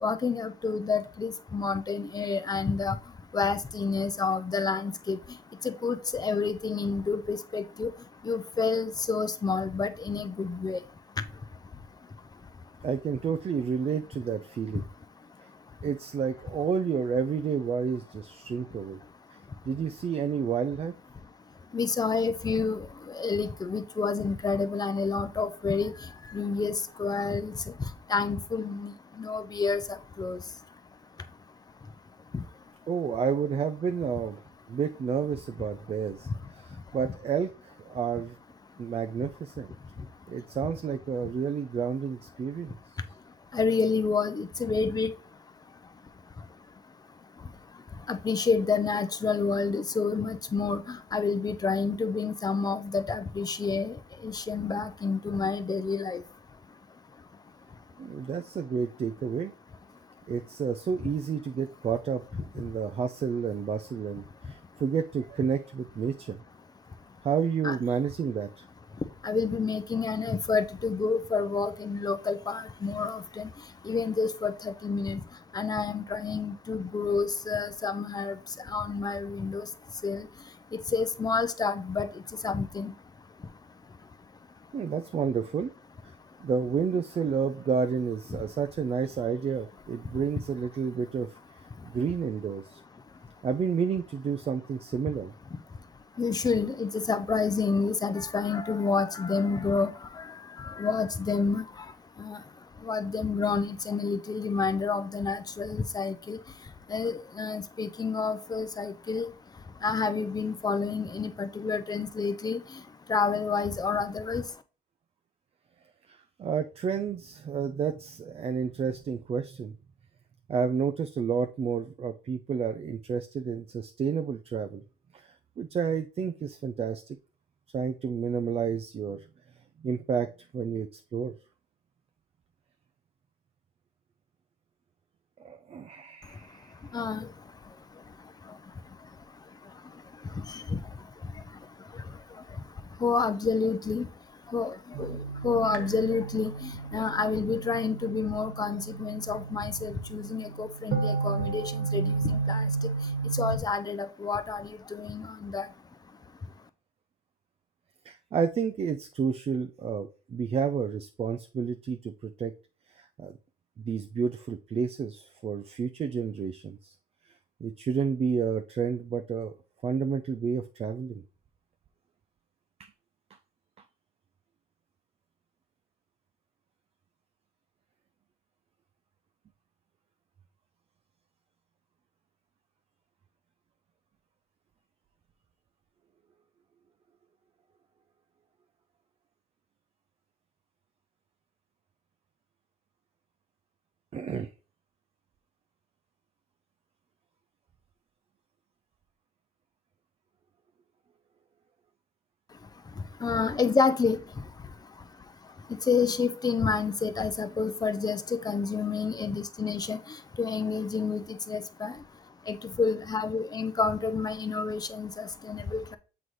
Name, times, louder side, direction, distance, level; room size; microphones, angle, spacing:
voice 1, 0.0-3.0 3.3-5.2 5.6-7.9 8.2-10.8 21.7-25.9 26.3-27.5 28.1-30.4 32.3-32.4 43.5-45.1 48.1-54.0 54.2-56.2 67.6-67.8 69.2-73.5 73.8-75.2 75.5-78.4 78.7-79.7 80.0-80.3 80.9-82.1 82.4-82.9 96.2-99.9 100.2-101.6 102.2-102.4 102.8-106.4 106.9-109.3 109.8-112.6 113.1-114.4 136.9-137.3 140.5-140.8 143.0-144.1 144.5-145.2 145.4-152.7 153.4-155.7 203.2-204.2 205.9-210.0 210.4-211.9 212.5-216.0, left 5 dB, 20° left, 0.5 m, -29 dB
voice 2, 12.8-14.9 15.8-19.0 19.7-20.9 32.9-34.4 34.7-38.4 38.8-39.7 40.3-43.0 58.0-59.5 60.3-66.4 67.2-68.6 84.7-85.7 86.4-91.4 91.9-92.8 93.4-95.3 116.1-119.7 120.5-124.8 125.2-127.2 127.7-129.2 129.8-130.3 130.5-131.3 135.4-136.7 158.1-162.5 163.0-163.4 163.8-166.9 167.6-169.6 169.8-171.2 194.1-194.5, right 6 dB, 35° right, 0.4 m, -30 dB
sound 1, 144.9-153.6, right 4 dB, 75° right, 1.5 m, -32 dB
7.6 x 4.0 x 3.1 m
cardioid pair, 120°, 17 cm